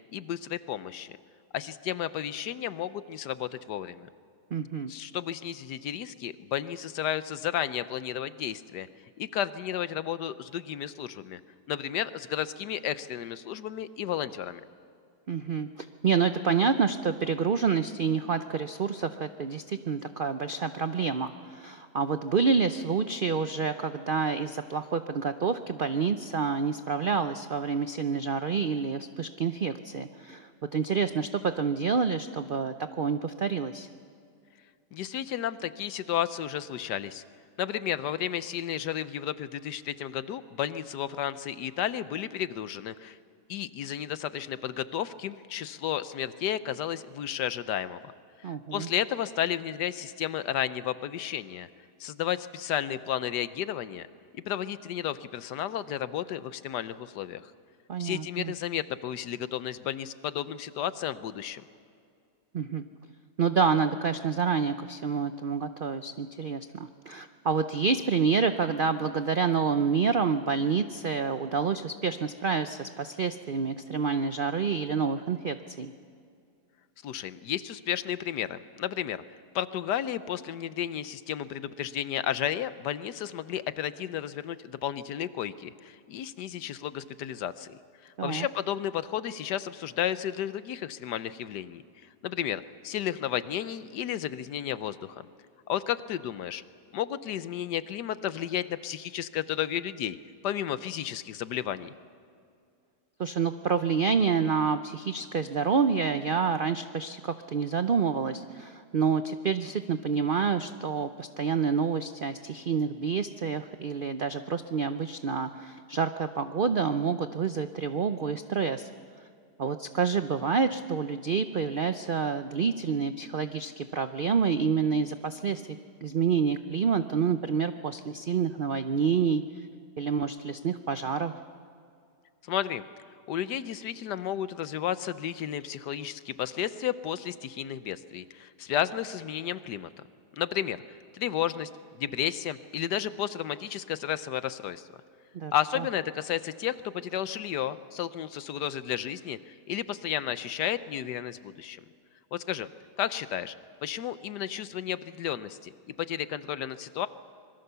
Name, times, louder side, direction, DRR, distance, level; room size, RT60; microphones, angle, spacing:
voice 1, 0.1-1.2 1.5-4.1 4.9-8.9 9.2-11.4 11.7-14.6 34.9-37.2 37.6-43.2 43.5-48.0 48.4-51.7 52.0-54.1 54.3-57.4 58.0-61.6 77.0-79.2 79.5-91.8 92.2-95.3 95.7-96.6 96.9-100.2 100.4-101.9 132.4-132.9 133.3-139.9 140.3-140.8 141.1-144.9 145.5-151.8 152.3-152.7 153.0-153.5 153.8-157.1, left 10 dB, 80° left, 14 dB, 1.4 m, -32 dB
voice 2, 4.5-4.9 15.3-33.9 48.4-48.9 57.9-58.5 62.5-62.9 63.4-75.9 88.2-88.5 103.2-118.9 119.6-125.6 126.0-129.4 130.0-131.4 145.3-145.8, right 6 dB, 70° right, 10 dB, 0.5 m, -28 dB
26.0 x 22.0 x 6.9 m, 2.4 s
omnidirectional pair, 1.8 m